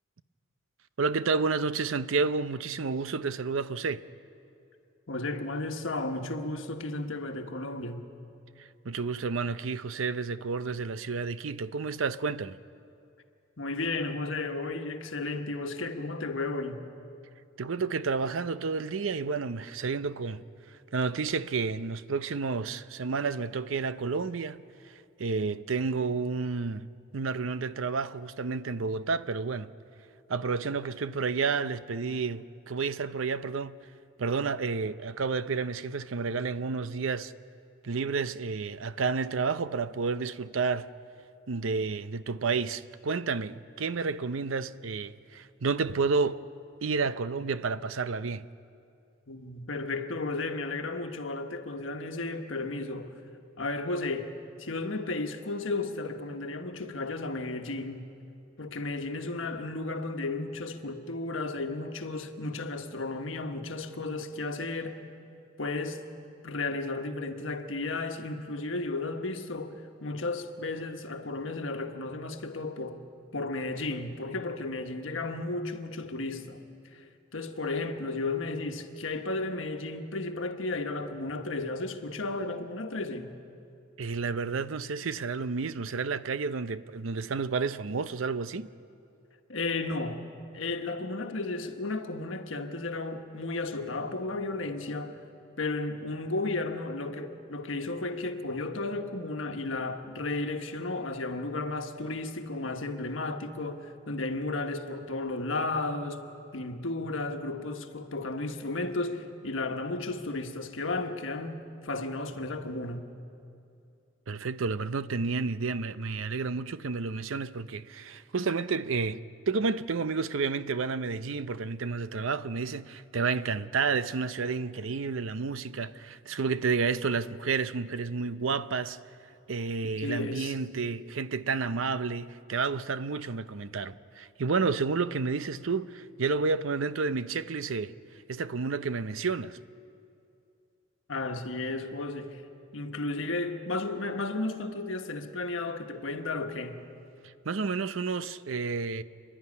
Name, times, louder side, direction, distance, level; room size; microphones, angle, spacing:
voice 1, 1.0-4.0 8.6-12.6 17.6-20.4 20.9-24.6 25.2-26.9 27.1-29.7 30.3-33.8 34.2-37.3 37.8-40.9 41.5-46.4 46.8-48.4 84.0-88.7 114.3-119.2 119.5-129.0 129.5-137.9 138.3-139.6 147.4-149.0, right 4 dB, 90° right, 0.6 m, -30 dB
voice 2, 5.1-8.0 13.6-16.9 49.3-53.1 53.6-54.3 54.6-58.0 58.6-65.0 65.6-66.0 66.4-69.7 70.0-73.0 73.3-76.6 76.9-77.0 77.3-83.3 89.5-90.2 90.5-95.2 95.6-106.3 106.5-113.0 130.0-130.6 141.1-142.4 142.7-146.8, left 2 dB, 85° left, 1.4 m, -33 dB
29.0 x 11.0 x 9.7 m
head